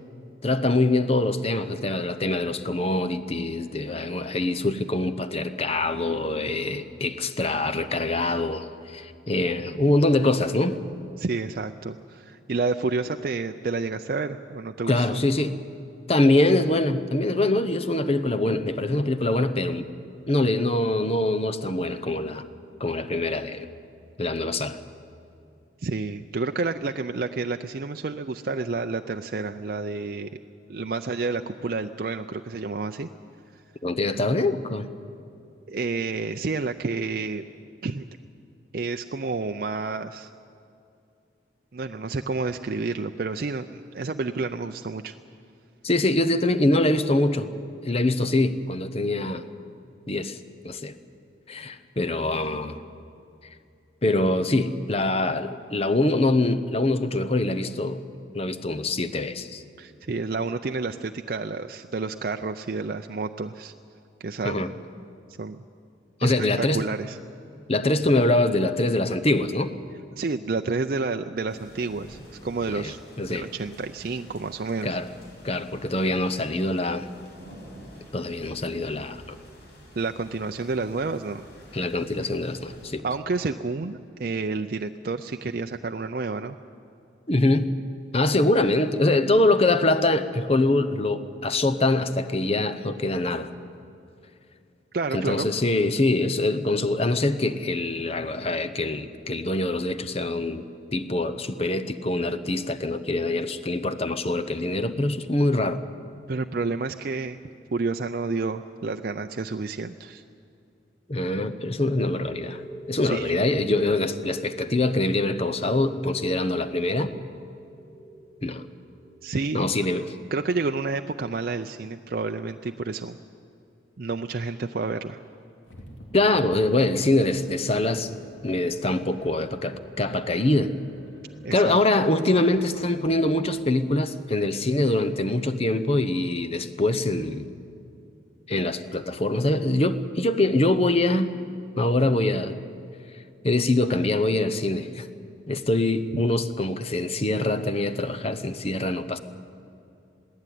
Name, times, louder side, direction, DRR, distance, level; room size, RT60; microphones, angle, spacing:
voice 1, 0.4-10.8 14.9-15.6 16.1-19.8 20.3-22.5 22.8-23.7 24.2-24.8 33.8-34.9 45.8-47.5 47.8-49.5 50.1-50.4 50.6-51.0 51.5-52.8 54.0-58.0 58.3-59.6 64.4-64.7 66.2-66.8 67.7-69.7 72.7-72.9 73.2-73.5 74.8-75.1 75.4-77.1 78.1-79.4 81.7-83.0 87.3-87.7 88.1-93.5 95.1-100.6 100.9-105.8 111.1-112.6 112.9-117.1 118.4-118.6 119.5-120.1 126.1-128.1 128.4-130.7 131.5-137.5 138.5-141.3 141.8-142.6 143.1-145.1 145.5-149.2, left 2 dB, 30° left, 10 dB, 0.9 m, -24 dB
voice 2, 11.2-15.2 25.8-30.3 30.7-33.1 33.5-33.6 35.7-37.4 37.8-38.1 38.7-40.3 41.7-45.1 59.8-63.7 64.2-64.6 65.4-65.6 66.2-67.2 70.2-73.0 73.3-75.0 80.0-81.5 83.0-86.6 94.9-95.5 106.3-107.4 107.7-110.2 113.0-113.3 119.2-119.9 120.3-123.2 124.0-125.2 131.4-131.8, right 3 dB, 50° right, 6 dB, 0.5 m, -30 dB
sound 1, 71.5-82.9, equal, 60° left, 5.8 m, -49 dB
sound 2, 112.1-120.4, right 1 dB, 15° right, 4.5 m, -42 dB
sound 3, 125.7-133.1, equal, 90° left, 3.6 m, -49 dB
21.5 x 16.0 x 9.3 m, 2.6 s
head